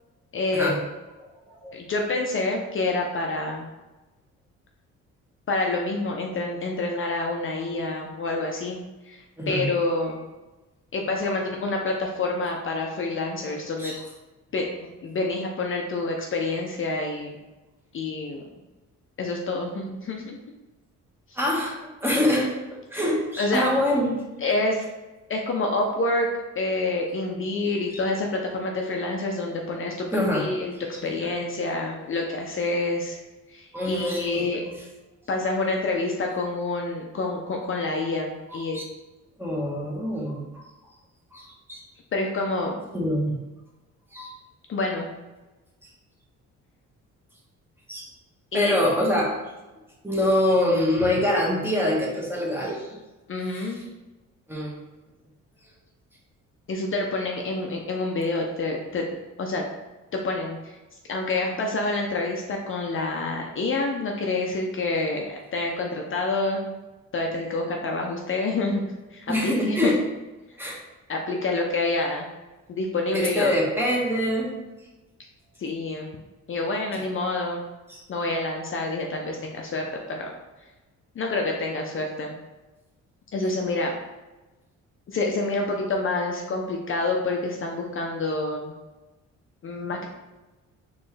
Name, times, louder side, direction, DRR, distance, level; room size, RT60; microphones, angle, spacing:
voice 1, 0.3-0.7 1.7-3.6 5.5-8.8 9.1-9.2 9.5-10.2 10.9-13.9 14.5-17.4 17.9-18.4 19.2-20.4 21.3-21.4 22.9-23.0 23.4-23.7 24.4-24.8 25.3-26.3 26.6-30.1 30.3-30.7 31.0-33.2 33.5-34.6 35.3-38.8 42.1-42.8 44.7-45.1 48.5-48.8 53.3-53.8 56.7-59.0 59.4-59.6 60.1-60.7 61.1-66.8 67.1-68.8 69.1-69.9 71.1-72.3 72.7-73.5 75.6-76.1 76.5-77.6 78.1-80.3 81.2-82.3 83.3-83.9 85.1-88.7 89.6-90.1, left 2 dB, 45° left, 1 dB, 0.6 m, -27 dB
voice 2, 1.2-1.7 2.1-2.3 9.4-9.7 13.8-14.0 21.3-22.5 22.9-24.2 30.1-30.5 30.9-31.0 33.7-34.8 38.5-38.8 39.4-40.7 41.3-41.8 42.9-43.4 44.1-44.3 45.8-45.9 47.9-48.1 48.5-49.5 50.0-53.0 53.5-53.8 54.5-54.8 69.3-70.0 70.6-70.8 73.1-74.6 77.9-78.0, left 1 dB, 5° right, -3 dB, 1.2 m, -25 dB
4.2 x 3.3 x 3.3 m, 1.1 s
cardioid pair, 90°, 30 cm